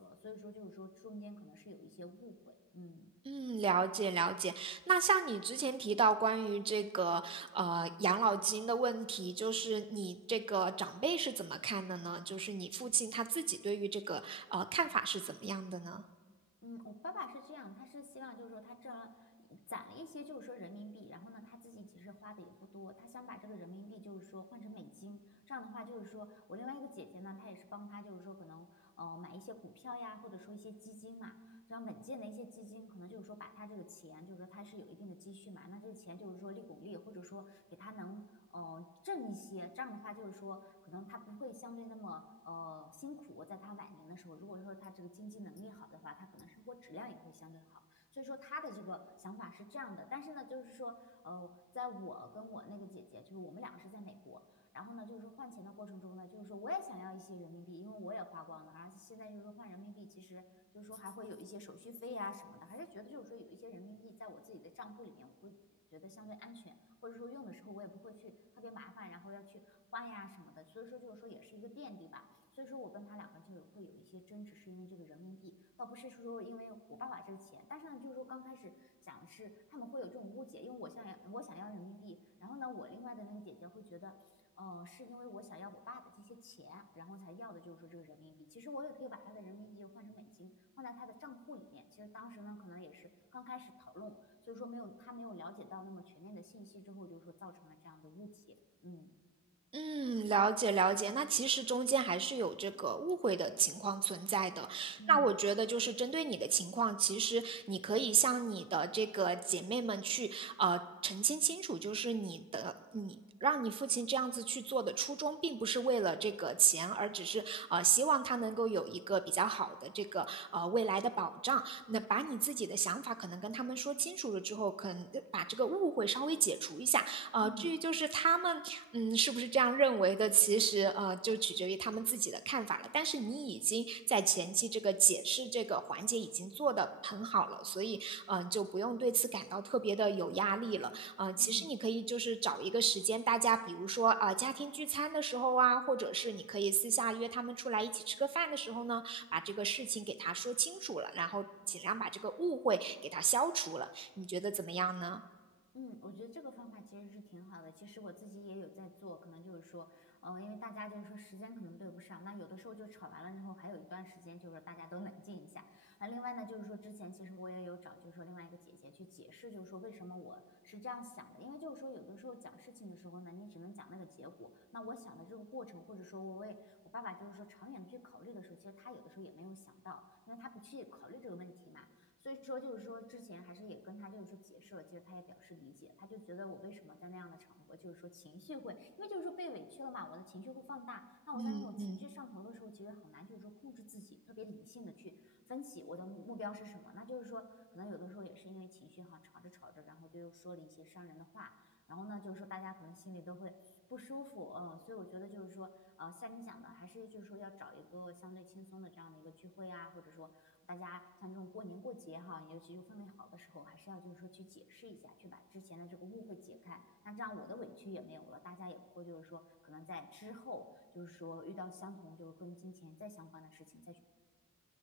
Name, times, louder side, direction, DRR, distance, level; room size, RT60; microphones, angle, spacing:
voice 1, 0.0-3.1 16.6-38.2 38.5-40.6 40.8-51.5 51.7-54.4 54.7-60.4 60.7-66.7 67.0-72.2 72.5-75.5 75.8-78.7 79.1-84.1 84.6-90.5 90.8-94.1 94.5-98.5 98.8-99.1 105.0-105.4 127.4-127.7 141.3-141.7 155.7-180.0 180.3-181.9 182.2-201.5 201.9-203.5 203.9-205.7 206.0-216.8 217.0-220.6 220.9-224.0, left 2 dB, 55° left, 9 dB, 0.7 m, -48 dB
voice 2, 3.3-16.0 99.7-155.2 191.4-192.0, right 6 dB, 25° right, 11 dB, 0.3 m, -33 dB
27.5 x 10.5 x 3.0 m, 1.5 s
head